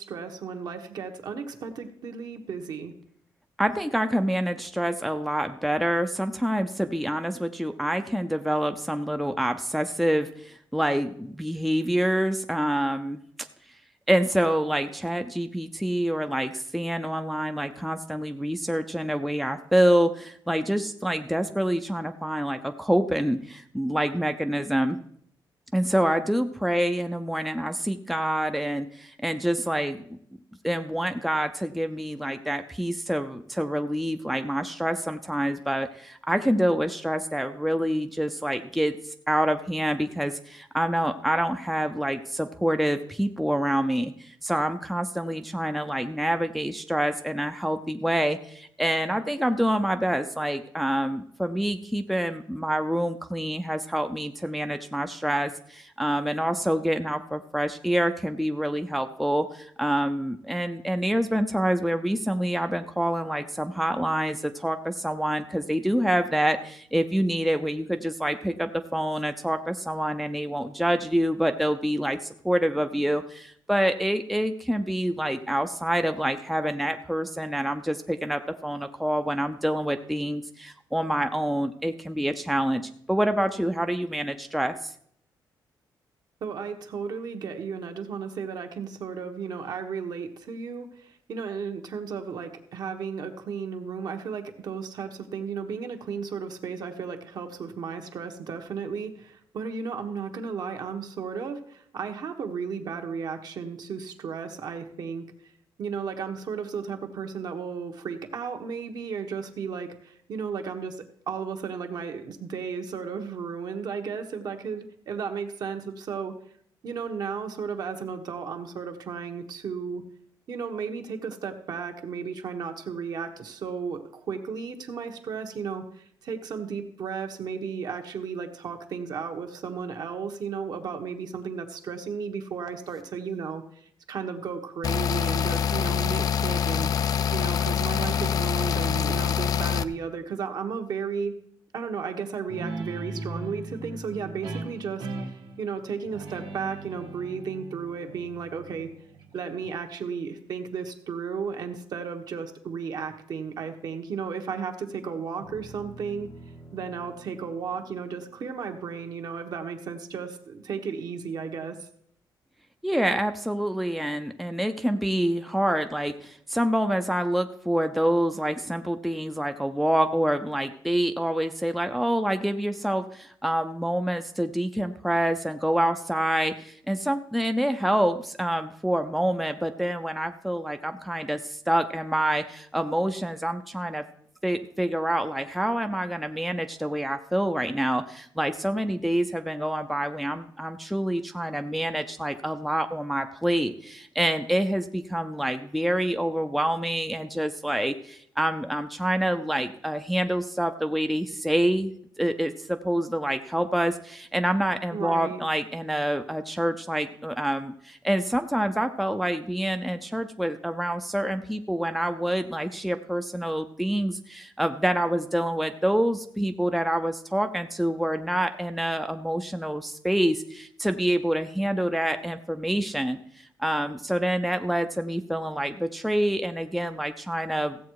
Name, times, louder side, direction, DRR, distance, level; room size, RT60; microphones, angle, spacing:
voice 1, 0.0-2.9 86.4-105.3 105.8-111.0 111.3-116.3 116.8-120.0 120.5-141.3 141.7-148.9 149.3-156.3 156.7-161.8 204.9-205.4, right 6 dB, 60° right, 5 dB, 1.3 m, -34 dB
voice 2, 3.6-13.2 14.1-25.0 25.7-30.2 30.6-82.8 83.1-84.9 162.8-184.0 184.4-201.9 202.2-227.8, right 1 dB, ahead, 6 dB, 0.5 m, -27 dB
sound 1, 134.8-139.8, left 7 dB, 55° left, 0.4 m, -25 dB
Guitar, 142.5-149.7, right 2 dB, 90° right, 1.8 m, -39 dB
sound 2, 155.4-159.8, right 1 dB, 90° left, 2.9 m, -49 dB
15.5 x 7.8 x 4.7 m, 0.67 s
wide cardioid pair, 160°, 8 cm